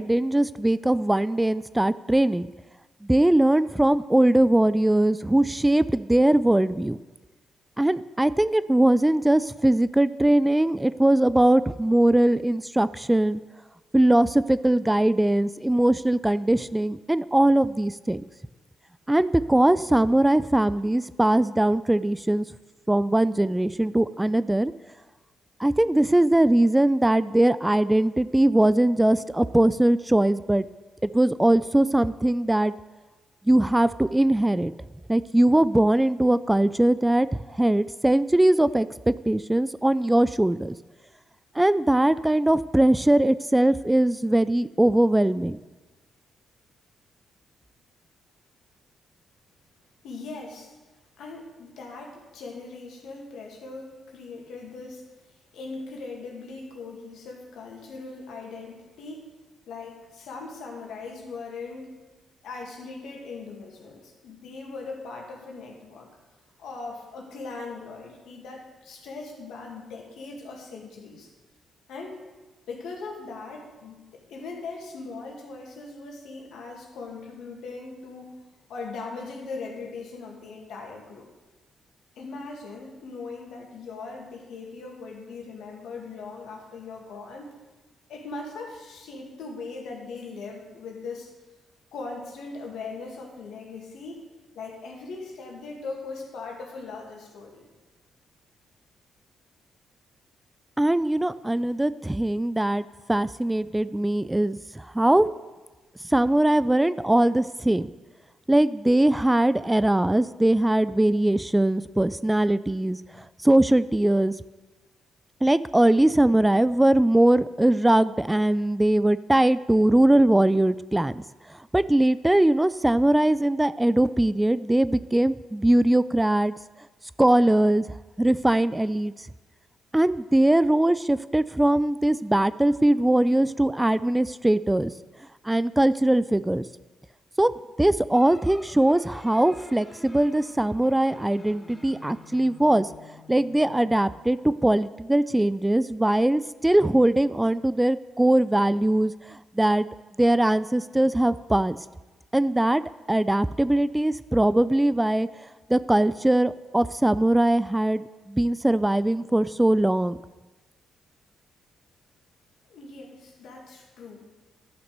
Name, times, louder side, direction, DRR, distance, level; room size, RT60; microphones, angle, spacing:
voice 1, 0.0-2.5 3.0-7.0 7.8-13.4 13.9-18.2 19.1-22.4 22.9-24.7 25.6-30.6 31.0-32.7 33.5-34.7 35.1-40.8 41.6-45.6 100.8-105.3 106.1-107.9 108.5-113.0 113.4-114.3 115.4-121.2 121.7-126.5 127.2-127.9 128.2-129.1 129.9-134.9 135.4-136.7 137.4-137.5 137.8-142.9 143.3-149.9 150.2-151.8 152.3-152.8 153.1-155.3 155.7-160.2, right 1 dB, 10° right, 16 dB, 0.4 m, -21 dB
voice 2, 50.0-50.8 51.2-55.2 55.5-59.3 59.7-62.1 62.4-66.1 66.6-71.3 71.9-72.2 72.7-78.3 78.7-81.3 82.2-87.5 88.1-91.3 91.9-94.2 94.5-97.7 162.7-164.2, left 3 dB, 75° left, 0 dB, 2.1 m, -39 dB
sound 1, 138.1-144.2, left 2 dB, 15° left, 3.6 m, -49 dB
11.5 x 5.9 x 6.6 m, 1.2 s
supercardioid pair, 55°, 0 cm